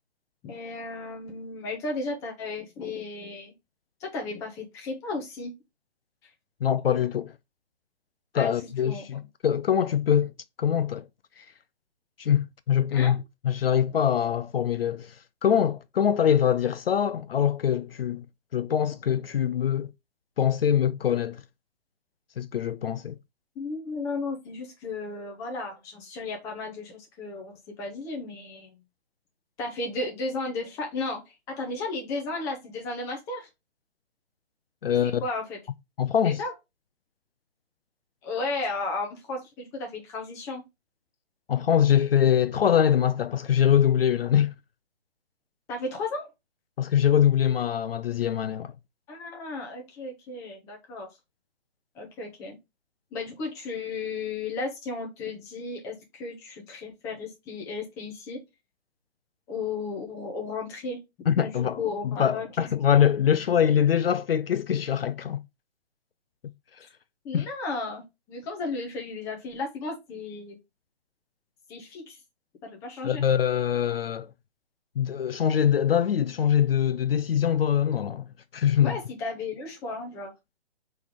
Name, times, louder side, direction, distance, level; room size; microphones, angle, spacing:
voice 1, 0.4-3.5 4.0-5.5 8.3-9.0 12.9-13.2 23.6-28.7 29.6-33.5 34.9-35.6 36.2-36.5 38.2-40.6 45.7-46.3 49.1-51.1 51.9-52.6 53.1-58.4 59.5-63.0 67.2-70.6 71.7-72.2 72.6-73.2 78.8-80.3, left 3 dB, 10° left, 0.6 m, -34 dB
voice 2, 6.6-7.3 8.3-10.3 10.6-11.1 11.4-11.5 12.2-15.1 15.4-18.2 18.5-19.9 20.4-21.4 22.4-23.2 34.8-35.2 36.0-36.4 41.5-44.5 46.8-48.7 61.3-61.8 62.0-65.4 67.3-67.5 73.0-74.3 75.0-78.3 78.5-79.0, left 9 dB, 60° left, 0.4 m, -23 dB
4.5 x 3.1 x 3.5 m
figure-of-eight pair, 135°, 33 cm